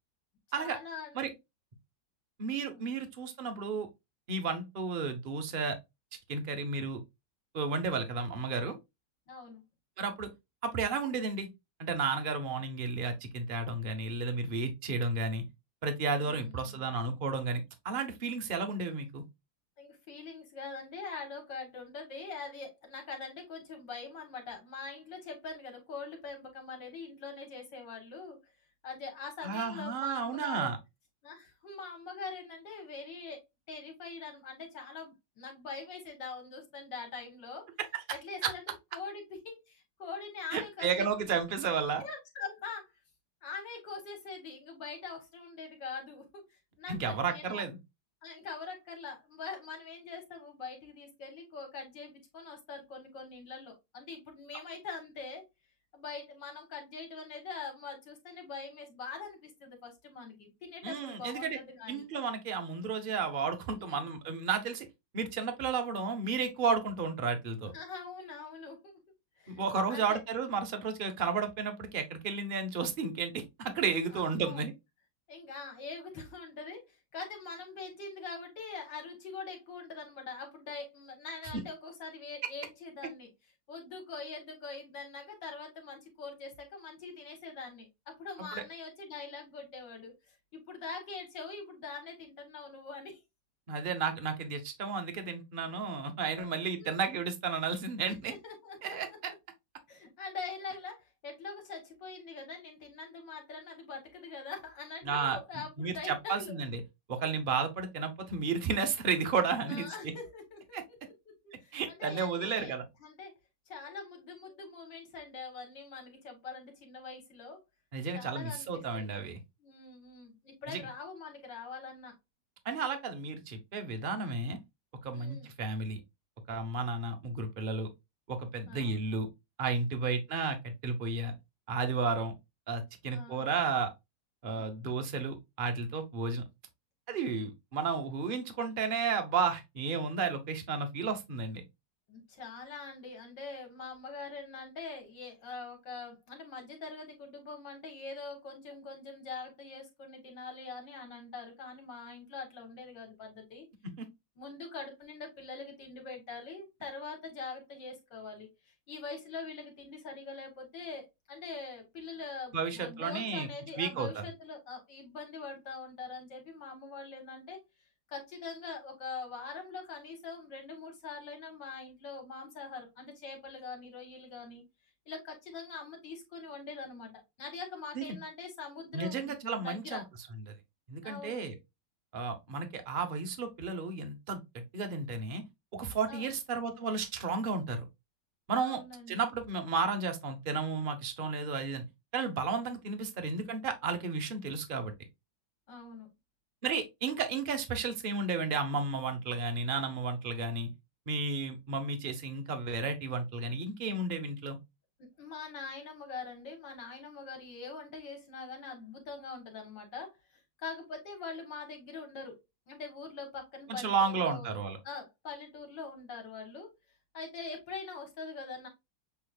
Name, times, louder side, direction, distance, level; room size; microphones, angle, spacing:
voice 1, 0.6-1.3 2.7-2.8 9.3-9.6 16.1-16.8 19.8-28.5 28.8-30.7 31.2-33.4 33.7-37.7 38.1-41.1 42.0-42.9 43.4-47.6 48.2-55.4 55.9-62.0 63.7-64.1 67.7-69.0 69.4-70.2 74.1-74.7 75.3-83.3 83.7-93.2 96.3-97.0 98.0-99.3 99.9-106.6 109.7-110.8 111.4-112.7 113.0-113.3 113.7-117.6 118.1-119.1 119.6-122.1 125.1-125.5 128.6-129.0 130.0-130.2 133.1-133.5 134.5-134.6 142.1-153.7 154.4-167.6 168.1-174.6 175.1-180.0 181.0-181.4 186.1-186.3 188.6-189.2 192.6-192.8 195.7-196.1 205.2-212.4 212.7-214.5 214.8-216.7 217.1-218.7, left 4 dB, 75° left, 2.0 m, -43 dB
voice 2, 2.4-3.9 4.3-5.8 6.3-7.0 7.5-8.7 10.0-10.3 10.6-11.5 11.8-15.4 15.8-19.2 29.4-30.8 37.9-38.0 38.4-38.5 40.5-42.0 46.9-47.8 60.8-61.6 61.9-64.9 65.1-67.7 69.5-74.7 88.4-88.6 93.7-98.3 98.8-99.3 105.0-106.8 107.1-109.9 110.7-110.8 111.7-112.8 117.9-119.4 120.7-120.9 122.6-124.6 125.0-126.0 126.5-127.9 128.3-129.3 129.6-131.3 131.7-132.3 132.7-133.9 134.4-136.4 137.1-141.6 154.0-154.1 162.5-163.5 163.8-164.2 177.9-178.0 178.9-180.0 180.9-181.5 182.1-185.4 185.7-187.9 188.5-188.8 189.1-191.8 192.1-194.9 196.6-200.7 201.1-204.6 213.7-214.8, right 4 dB, 40° right, 0.8 m, -33 dB
6.9 x 3.2 x 2.3 m
omnidirectional pair, 2.0 m